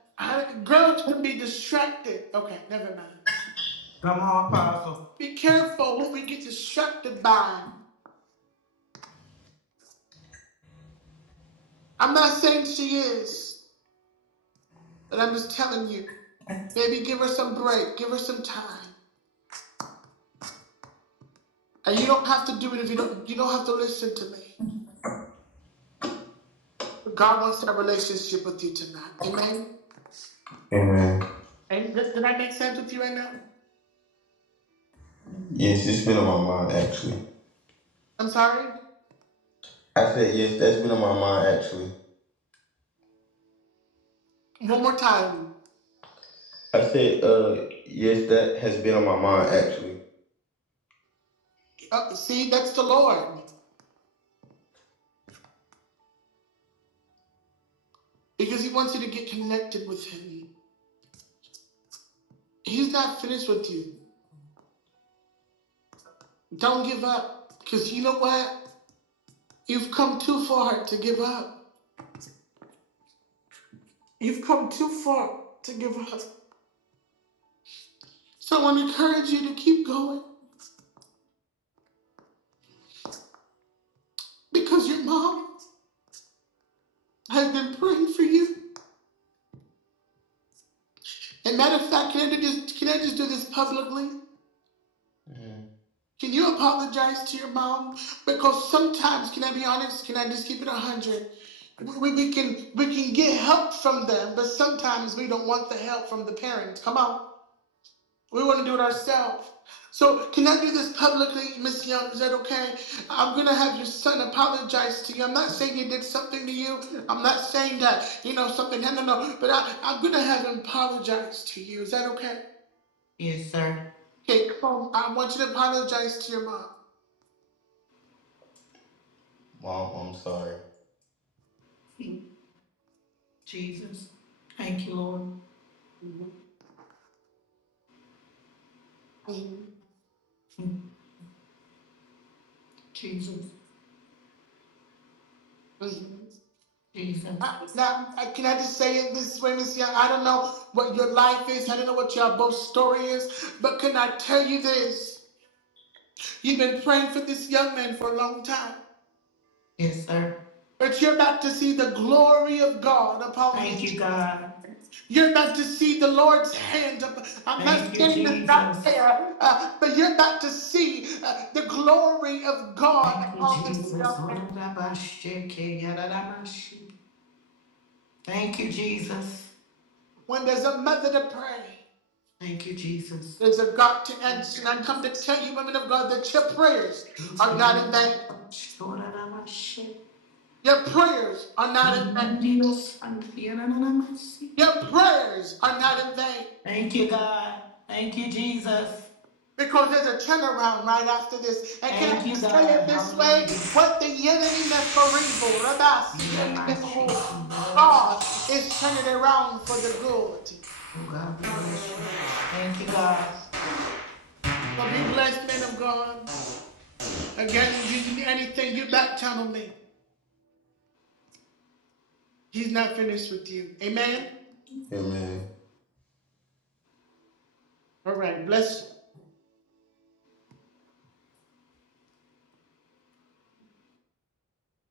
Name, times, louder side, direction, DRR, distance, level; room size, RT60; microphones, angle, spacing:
voice 1, 0.2-3.1 5.2-7.6 12.0-13.5 15.1-16.1 16.8-18.9 19.5-19.6 20.4-20.5 21.8-24.4 27.1-29.7 30.1-30.3 31.7-33.4 38.2-38.7 44.6-45.5 51.9-53.4 58.4-60.4 62.6-63.9 66.6-67.2 67.7-68.5 69.7-71.5 74.2-75.3 75.6-76.2 77.7-77.8 78.4-80.2 82.9-83.1 84.2-84.3 84.5-85.4 87.3-88.5 91.0-94.1 96.2-107.2 108.3-109.4 109.7-122.4 124.3-126.7 132.1-132.2 136.0-136.3 139.3-139.7 145.8-146.3 147.4-155.2 156.2-158.7 160.8-163.8 164.9-174.4 180.3-181.8 183.4-188.1 190.6-192.3 194.6-196.4 199.6-202.2 202.5-207.2 207.7-210.6 214.8-216.3 217.4-219.7 222.5-224.3 228.1-228.9, right 5 dB, 75° right, 7 dB, 0.3 m, -24 dB
voice 2, 3.3-3.8 4.5-4.6 16.5-16.6 24.6-24.7 25.0-25.1 26.0-26.1 30.7-31.3 35.2-37.2 40.0-41.9 46.3-49.9 95.3-95.6 129.6-130.5 224.9-225.4, equal, 5° left, -1 dB, 0.4 m, -23 dB
voice 3, 4.0-4.9 123.2-123.8 132.0-132.1 133.5-134.0 134.6-135.3 140.6-140.8 142.9-143.4 146.9-147.4 159.8-160.3 163.5-164.5 167.6-168.8 173.0-176.9 178.2-179.5 182.4-183.4 184.3-184.6 187.2-188.0 188.5-190.0 191.8-194.5 196.6-197.6 197.9-199.1 201.9-203.7 206.1-208.1 210.9-212.1 212.5-213.3 224.7-224.8, left 3 dB, 75° left, 4 dB, 0.4 m, -29 dB
sound 1, 203.5-203.8 204.4-205.8 206.2-206.5 207.1-209.2 209.6-210.2 210.6-211.1 211.4-214.1 214.4-215.9 216.3-218.3, right 1 dB, 55° right, 0.8 m, -31 dB
2.7 x 2.0 x 2.6 m, 0.70 s
head